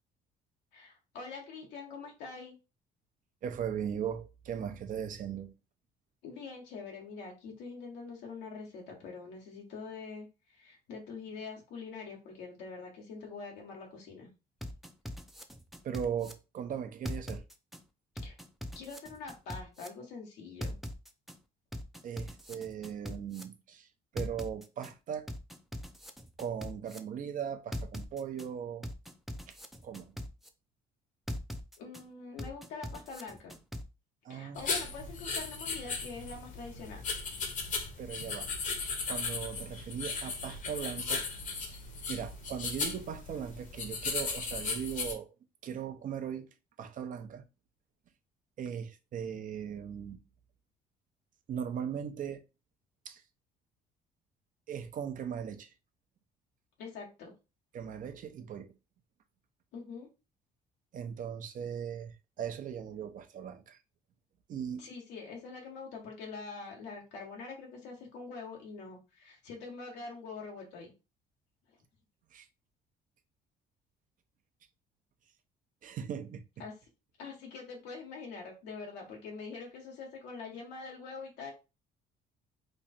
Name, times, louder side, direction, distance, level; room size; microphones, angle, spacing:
voice 1, 0.7-2.6 6.2-14.3 18.2-18.3 18.7-20.8 31.8-33.6 34.3-37.0 56.8-57.3 59.7-60.1 64.8-70.9 76.6-76.7 77.2-81.5, left 4 dB, 90° left, 1.3 m, -44 dB
voice 2, 3.4-5.5 15.8-17.4 22.0-25.3 26.4-28.9 29.5-29.6 29.8-30.1 34.2-34.8 38.0-38.5 39.1-41.2 41.7-41.8 42.1-45.3 45.6-46.5 46.8-47.4 48.6-50.2 51.5-52.4 53.1-53.2 54.7-55.7 57.7-58.7 60.9-63.8 64.5-64.9 72.3-72.5 75.8-76.4, right 8 dB, 50° right, 0.7 m, -38 dB
sound 1, 14.6-16.3 17.1-17.8 18.2-19.9 20.6-21.3 21.7-23.4 24.2-24.9 25.3-27.0 27.7-28.5 28.8-30.5 31.3-32.0 32.4-33.8, equal, ahead, 0.5 m, -40 dB
sound 2, 34.6-45.1, left 4 dB, 50° left, 1.0 m, -36 dB
3.1 x 2.4 x 4.1 m
cardioid pair, 110°, 17 cm